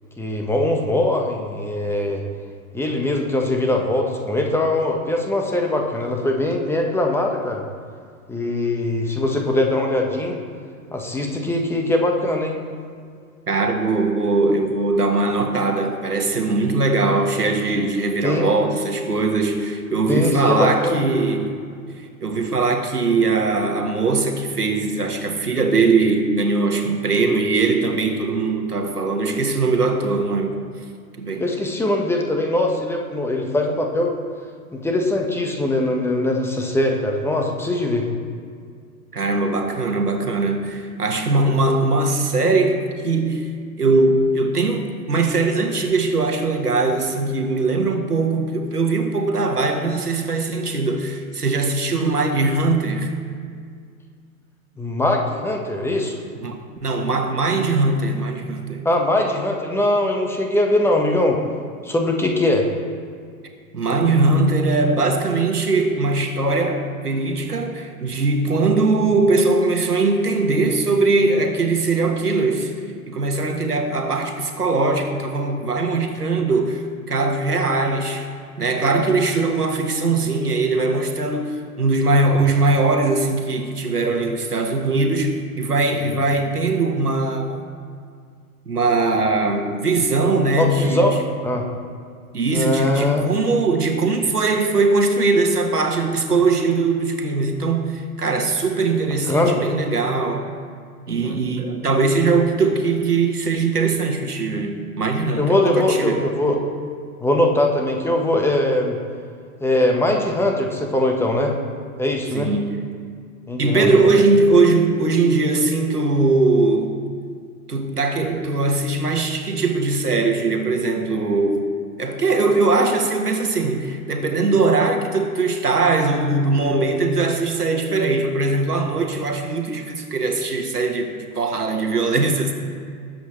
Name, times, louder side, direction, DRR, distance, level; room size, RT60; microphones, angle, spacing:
voice 1, 0.2-2.2 2.7-7.6 8.3-10.4 10.9-12.6 18.2-18.5 20.1-20.9 31.4-34.2 34.7-38.1 54.8-56.1 58.8-61.4 61.8-62.6 90.5-91.1 91.4-91.6 92.5-93.2 99.3-99.5 105.4-106.6 107.2-109.0 109.6-111.5 112.0-112.5 113.5-113.9, left 1 dB, 5° left, 1 dB, 1.3 m, -21 dB
voice 2, 13.5-21.6 22.2-30.6 31.2-31.5 39.1-53.1 56.4-58.9 63.7-72.7 73.1-78.3 78.6-87.6 88.6-91.1 92.3-100.4 101.1-106.2 112.3-112.8 113.6-117.0 117.7-121.7 122.0-132.5, right 3 dB, 90° right, 4 dB, 1.6 m, -20 dB
19.5 x 7.9 x 3.3 m, 2.1 s
figure-of-eight pair, 105°, 45 cm